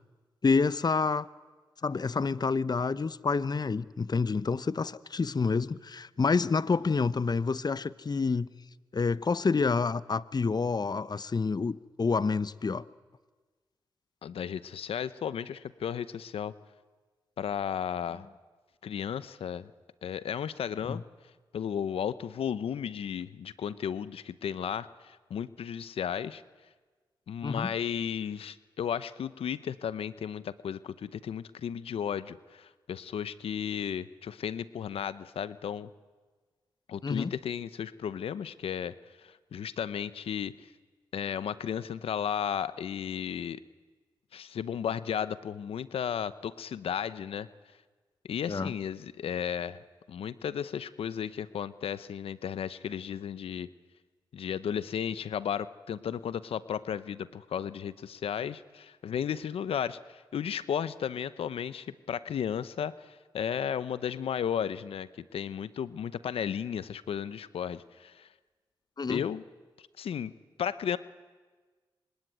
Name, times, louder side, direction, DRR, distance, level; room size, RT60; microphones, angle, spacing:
voice 1, 0.4-1.3 1.8-8.5 8.9-12.8 20.8-21.0 27.4-27.7 37.0-37.3 48.5-48.7 69.0-69.2, left 4 dB, 45° left, 17 dB, 0.9 m, -28 dB
voice 2, 14.2-16.5 17.4-18.3 18.8-19.7 20.0-21.0 21.5-26.4 27.3-35.9 36.9-38.9 39.2-40.5 41.1-43.6 44.3-47.5 48.3-49.8 50.1-53.7 54.3-68.3 69.1-69.4 70.0-70.3 70.6-71.0, left 8 dB, 80° left, 15 dB, 0.8 m, -34 dB
26.0 x 24.5 x 9.4 m, 1.4 s
supercardioid pair, 40°, 10 cm